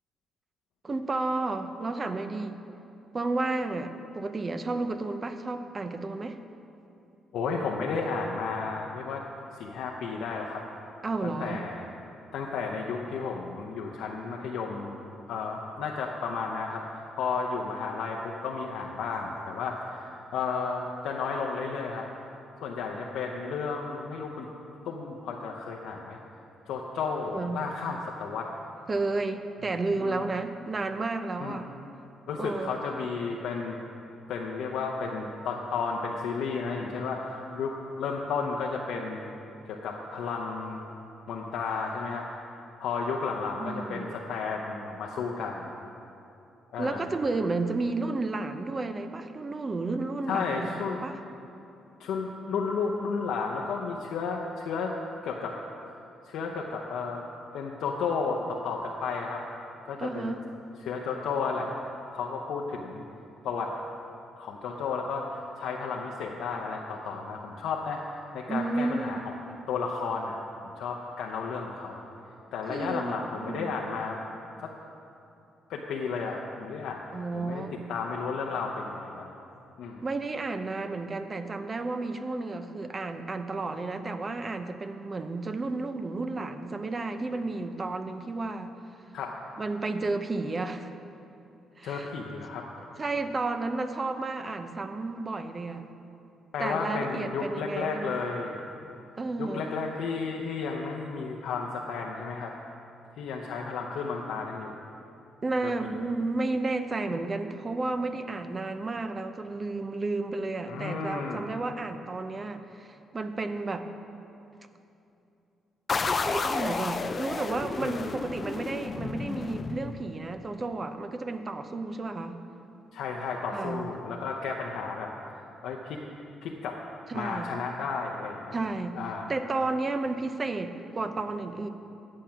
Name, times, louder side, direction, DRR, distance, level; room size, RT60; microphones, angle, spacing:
voice 1, 0.8-2.6 3.1-6.4 11.0-11.6 27.3-27.6 28.9-31.7 32.4-32.8 43.6-44.1 46.8-50.7 51.0-51.1 60.0-60.4 68.5-69.2 72.7-73.8 77.1-77.7 80.0-88.8 89.6-90.9 91.8-92.1 93.0-95.9 96.6-98.2 99.2-99.7 105.4-113.9 116.0-122.4 123.5-123.8 127.1-127.5 128.5-129.0 129.3-131.7, right 3 dB, 30° right, 9 dB, 0.6 m, -32 dB
voice 2, 7.3-9.2 9.6-10.6 11.2-11.9 12.3-22.1 22.6-24.5 24.8-26.2 26.7-28.5 30.0-30.2 31.4-31.6 32.3-33.8 34.3-39.3 39.6-40.8 41.3-42.3 42.8-45.7 46.7-47.1 50.3-51.0 52.0-55.0 55.2-55.6 56.2-57.3 57.5-59.4 59.8-60.3 60.8-61.7 62.1-63.0 63.4-63.7 64.4-68.0 68.3-69.3 69.7-70.4 70.6-72.0 72.5-74.2 74.6-74.7 75.7-77.0 77.3-77.6 77.9-79.3 79.8-80.0 89.1-89.3 91.8-92.7 96.5-98.6 99.4-102.5 103.2-104.8 105.6-105.9 110.7-111.4 117.8-118.1 122.9-125.1 125.6-126.0 126.4-126.8 127.1-128.5 129.0-129.3, left 5 dB, 80° left, -1 dB, 0.7 m, -33 dB
sound 1, 115.9-120.4, left 4 dB, 35° left, 0.4 m, -32 dB
10.5 x 7.5 x 5.7 m, 2.8 s
cardioid pair, 90°, 0 cm